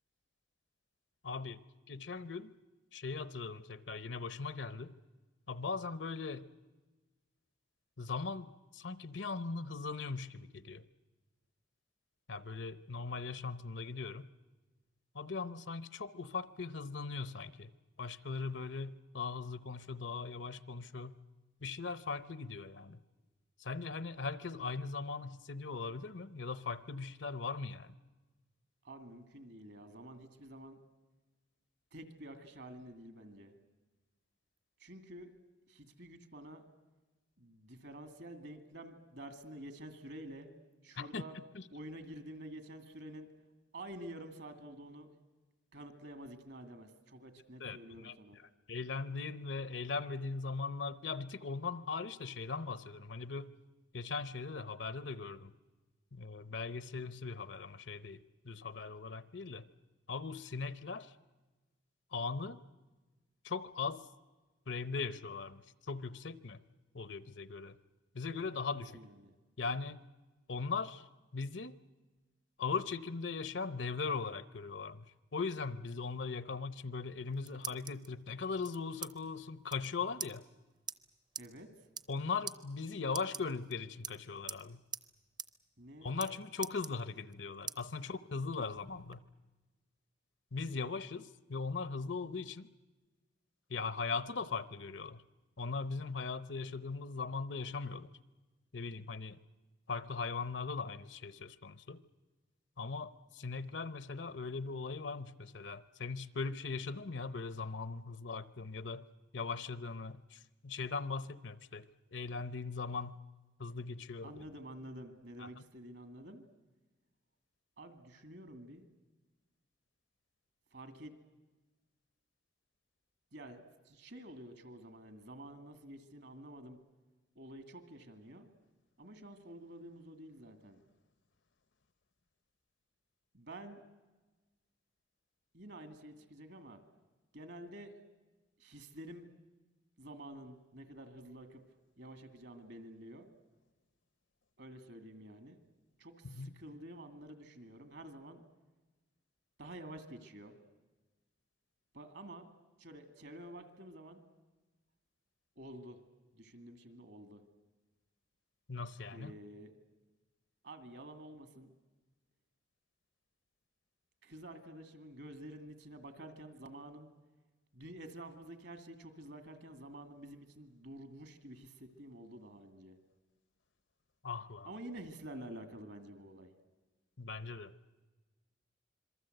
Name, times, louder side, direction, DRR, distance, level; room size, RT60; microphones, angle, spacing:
voice 1, 1.2-1.6 1.9-2.5 2.9-5.0 5.5-6.5 8.0-10.8 12.3-14.3 15.1-17.7 18.0-21.2 21.6-23.0 23.6-27.9 41.0-41.2 41.5-41.6 47.6-48.1 48.7-53.5 53.9-55.5 56.1-59.7 60.1-61.1 62.1-62.6 63.4-64.0 64.7-66.6 66.9-67.8 68.1-69.0 69.6-70.0 70.5-71.0 71.3-71.8 72.6-75.1 75.3-80.4 82.1-84.8 86.0-89.3 90.5-92.7 93.7-95.2 95.6-98.1 98.7-99.4 99.9-102.0 102.8-109.1 109.3-111.9 112.1-113.2 113.6-114.4 115.4-115.6 146.2-146.5 158.7-159.3 174.2-174.7 177.2-177.7, left 4 dB, 65° left, 15 dB, 0.8 m, -39 dB
voice 2, 28.8-30.8 31.9-33.5 34.8-35.3 35.7-36.6 37.4-40.5 40.8-41.3 41.7-43.3 43.7-45.1 45.7-48.4 68.7-69.3 81.4-81.7 85.8-86.4 88.6-88.7 114.2-116.4 117.8-118.9 120.7-121.1 123.3-126.8 127.4-128.5 129.0-130.8 133.3-133.8 135.5-136.8 137.3-138.0 138.6-139.3 140.0-141.6 142.0-143.3 144.6-145.6 146.0-148.4 149.6-150.6 151.9-152.5 152.8-154.2 155.6-156.0 156.4-157.4 159.1-159.7 160.6-161.7 164.2-167.1 167.7-173.0 174.6-176.5, right 1 dB, 60° right, 8 dB, 2.4 m, -49 dB
sound 1, 77.1-78.1 78.6-79.1 79.4-79.5 79.7-79.9 80.2-80.3 80.9-81.0 81.4-81.5 81.8-82.2 82.5-82.6 83.1-83.7 84.0-84.6 84.9-85.1 85.4-85.5 85.8-86.3 86.6-87.3 87.7-87.8 88.3-89.2, right 6 dB, 20° right, 0.7 m, -43 dB
26.5 x 23.0 x 8.0 m, 1.2 s
head